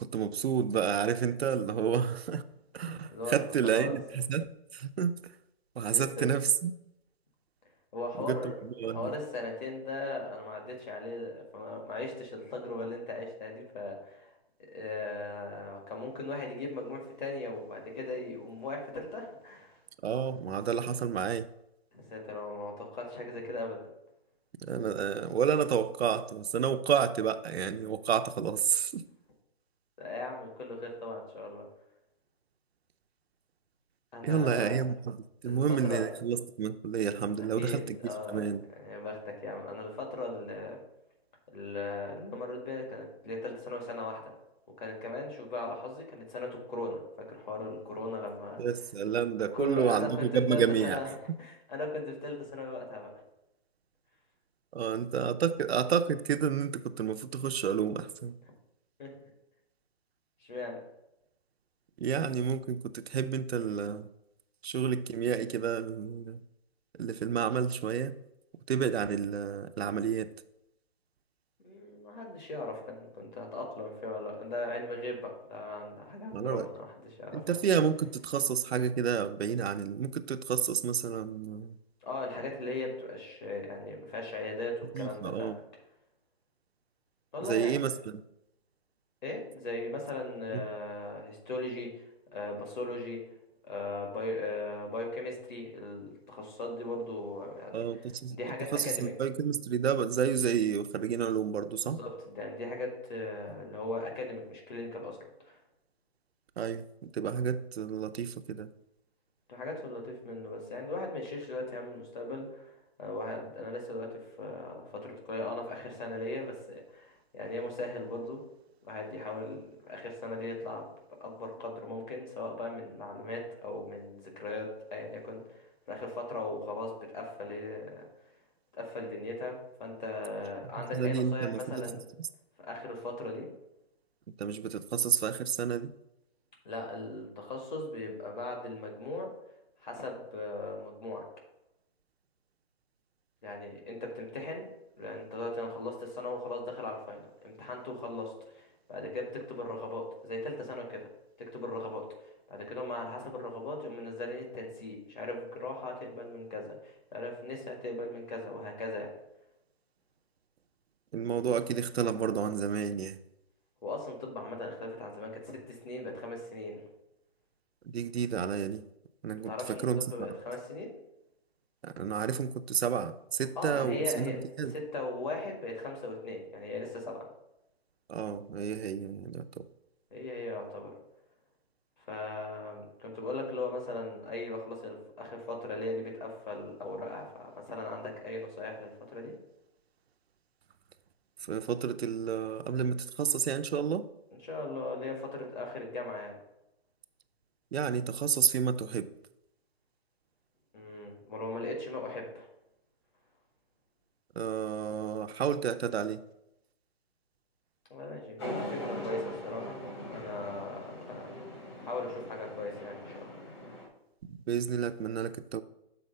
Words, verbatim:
كنت مبسوط بقى، عارف انت اللي هو اللي هو خدت العين خلاص. اتحسدت وحسدت لسه. نفسي هو وجبت حوار الموضوع حوار عندي. السنتين ده انا ما عدتش عليه، فما ما عشتش التجربة اللي انت عشتها دي. ف آه، كان ممكن واحد يجيب مجموع في تانية وبعد كده يقوم واقع في تالتة. اه، ما ده اللي حصل معايا. يا ساتر، أنا ما توقعتش حاجة زي كده ابدا. انا ولا انا توقعت، بس انا وقعت بقى، يعني وقعت خلاص. لا يا عم، كله خير طبعا ان شاء الله. يلا يا انا ايام. المهم اني الفترة خلصت من الكلية الحمد لله، ودخلت اكيد الجيش اه، كمان. يعني يا بختك يا عم. انا الفترة اللي اللي مريت بيها كانت اللي هي تالتة ثانوي سنة واحدة، وكانت كمان شوف بقى على حظي كانت سنة الكورونا. فاكر حوار الكورونا لما يا سلام، ده كله الكورونا انا عندكم كنت في جاب تالتة مجاميع. ثانوي انا كنت في تالتة ثانوي وقتها بقى. اه، انت اعتقد اعتقد كده ان انت كنت المفروض تخش علوم احسن. اشمعنى؟ يعني ممكن كنت تحب انت الشغل الكيميائي كده، اللي في المعمل شوية، وتبعد عن ال- العمليات. ما حدش يعرف كان كنت هتأقلم فيه ولا لأ. ده علم غيب بقى، ده عن- حاجة عند على رأيك، ربنا ما حدش انت يعرفها. فيها ممكن تتخصص حاجة كده بعيدة عن ال... ممكن تتخصص مثلا اه، الحاجات اللي هي بتبقاش يعني ما فيهاش عيادات والكلام خفيفة، ده اه. فاهمك. والله زي ايه يعني مثلا؟ ايه، زي مثلا هيستولوجي، باثولوجي، بايوكيمستري. التخصصات دي برضو يعني اه، التخصص دي حاجات التخصص اكاديميك. البايوكيمستري ده زيه زي خريجين علوم برضو، صح؟ بالظبط، ده دي حاجات آه، اللي هو اكاديميك مش كلينيكال اصلا. ايوه، بتبقى حاجات لطيفة كده. دي حاجات في اللطيف منه، بس يعني الواحد ما يشيلش دلوقتي هم المستقبل. آه، واحد انا لسه دلوقتي في آه، فتره الكليه. آه، انا في اخر سنه ليا، بس يعني هي مسهل برضو. الواحد يحاول في اخر سنه دي يطلع باكبر قدر ممكن، سواء بقى من معلومات او من ذكريات ايا يكن. في اخر فتره وخلاص بتقفل إيه، بتقفل دنيتها. فانت عندك الفترة اي دي انت نصايح المفروض مثلا تتخصص. في اخر الفتره دي؟ انت مش بتتخصص في اخر سنة دي؟ لا، التخصص بيبقى بعد المجموع، حسب آه، مجموعك. يعني انت بتمتحن. يعني انت دلوقتي انا خلصت السنه وخلاص داخل على الفاينل، امتحنت وخلصت. بعد كده بتكتب الرغبات زي تالتة ثانوي كده، تكتب الرغبات. بعد كده هم على حسب الرغبات يقوم منزلين التنسيق. مش عارف جراحة هتقبل من كذا، مش عارف نسا هتقبل من كذا، وهكذا يعني. الموضوع اكيد اختلف برضو عن زمان يعني. هو اصلا طب عامة اختلفت عن زمان، كانت ست سنين بقت خمس سنين. دي جديدة عليا دي. انا كنت متعرفش ان فاكرهم الطب بقت سبعة. خمس سنين؟ يعني انا عارفهم كنت سبعة اه، ستة ما هي وسنة هي امتياز. ستة وواحد بقت خمسة واتنين، يعني هي لسه سبعة. اه، هي هي يعني. طب هي هي يعتبر. فكنت بقول لك اللي هو مثلا ايوه خلاص الف- اخر فتره اللي هي دي بتقفل اوراقها. فمثلا عندك اي نصايح للفتره دي؟ في فترة ال قبل ما تتخصص يعني ان شاء الله. ان شاء الله، اللي هي فتره اخر الجامعه يعني. يعني تخصص فيما تحب. امم ولو ما لقيتش ما احب؟ آه، حاول تعتاد عليه. والله ماشي، فكره كويسه الصراحه. انا هحاول اشوف حاجه كويسه يعني ان شاء الله. بإذن الله أتمنى لك التوفيق.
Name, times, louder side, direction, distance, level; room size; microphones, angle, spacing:
voice 1, 0.0-2.5 2.7-5.3 5.8-6.7 8.2-9.1 20.0-21.5 24.6-29.0 34.2-38.0 38.3-38.6 48.6-51.0 54.7-58.3 62.0-64.1 64.6-66.4 67.0-68.1 68.7-70.3 76.3-76.7 77.3-81.7 84.9-85.6 87.4-88.2 90.5-90.7 97.7-98.4 98.7-102.0 106.6-108.7 130.8-131.9 132.2-132.3 134.4-135.9 161.1-163.2 167.8-168.8 169.2-170.3 171.8-174.8 178.1-179.7 191.4-194.1 197.7-199.1 204.4-206.2 214.3-215.6, right 7 dB, 75° right, 0.5 m, -30 dB
voice 2, 3.1-4.0 5.8-6.2 7.9-8.6 8.8-14.3 14.7-19.8 21.9-23.9 30.0-31.7 34.1-34.8 35.5-36.1 37.6-38.5 38.8-40.8 41.5-44.3 44.8-48.6 49.5-53.1 59.0-59.2 60.4-60.8 71.6-77.5 82.0-85.6 87.3-87.9 89.2-92.1 92.3-93.3 93.6-97.8 98.3-99.1 101.8-105.2 105.4-105.6 109.5-118.4 118.8-120.9 121.2-128.0 128.8-132.0 132.6-133.5 136.7-139.3 139.8-141.3 143.4-144.7 145.0-151.1 151.4-159.1 163.8-166.8 169.4-170.9 173.6-174.4 174.7-177.3 180.1-180.9 182.0-189.4 194.4-196.4 200.7-202.5 207.9-209.8 210.1-211.3 211.8-213.3, left 2 dB, 45° left, 1.8 m, -38 dB
sound 1, 208.4-213.9, left 1 dB, 25° left, 1.2 m, -41 dB
6.8 x 4.1 x 5.2 m
hypercardioid pair, 170°, 31 cm